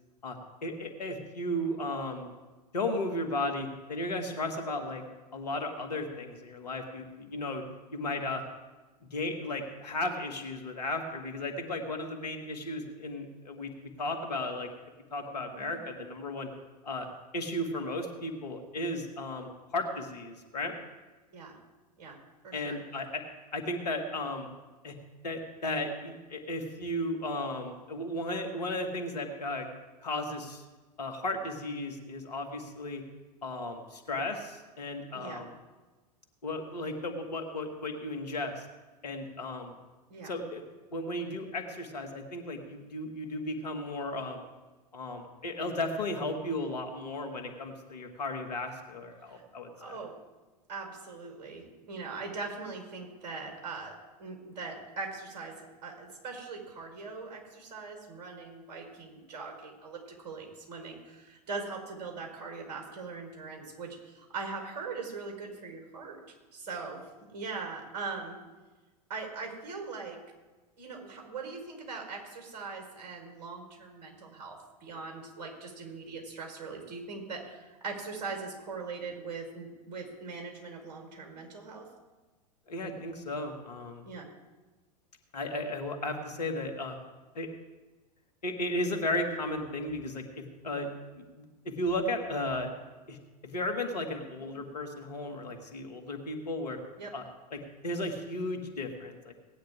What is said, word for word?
Uh, i i if you, um, don't move your body, then you're gonna stress about, like, a lotta other things in your life. You you know, you might, uh, gain like, have issues with after because I think, like, one of the main issues in we we talk about, like, if you talk about America, the number one, uh, issue for most people is, um, heart disease, right? Yeah, yeah, for And sure. I I I think that, um, eh, that that i if you, um, w one one of the things that, uh, causes, uh, heart disease is obviously, um, stress and, Yeah. um, what like, the what what what you ingest, and, um, so, Yeah. eh, when when you do exercise, I think, like, you do you do become more, um um, it'll definitely help you a lot more when it comes to your cardiovascular health, I would say. Oh, absolutely. You know, I definitely think that, uh, mm, that exercise, uh, especially cardio exercise, running, biking, jogging, ellipticaling, swimming, does help to build that cardiovascular endurance, which I have heard is really good for your heart. So, yeah, um, I I feel like you know, ho what do you think about exercise and long-term mental health beyond, like, just immediate stress relief? Do you think that exercise is correlated with m with management of long-term mental health? Yeah, I think so, um Yeah. I I I will I have to say that, uh, it it it is a very common thing because, like, if, uh, if you look at, uh if if you've ever been to, like, an older person home or, like, see older people where, uh, Yep. like, there's a huge difference, like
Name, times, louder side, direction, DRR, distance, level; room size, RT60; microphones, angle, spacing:
voice 1, 0.6-2.3 2.7-5.0 5.3-7.6 7.9-8.4 9.1-13.7 14.0-14.7 15.1-16.5 16.8-17.1 17.3-20.8 22.5-23.2 23.5-24.5 24.8-24.9 25.2-29.7 30.0-30.6 31.0-33.0 33.4-35.5 36.4-38.7 39.0-39.8 40.2-40.6 40.9-44.4 44.9-50.0 82.7-84.1 85.3-87.0 87.4-87.5 88.4-90.9 91.1-92.7 93.1-93.2 93.4-96.8 97.1-97.2 97.5-99.3, left 1 dB, 75° left, 4 dB, 2.1 m, -35 dB
voice 2, 22.4-22.8 35.1-35.4 40.1-40.3 49.3-49.4 49.8-50.1 50.7-53.9 54.2-55.5 55.8-68.4 69.1-70.2 70.8-81.9 84.0-84.3 94.4-94.5 97.0-97.1, right 4 dB, 50° right, 1 dB, 5.0 m, -41 dB
18.5 x 9.5 x 3.7 m, 1.2 s
figure-of-eight pair, 90°, 21 cm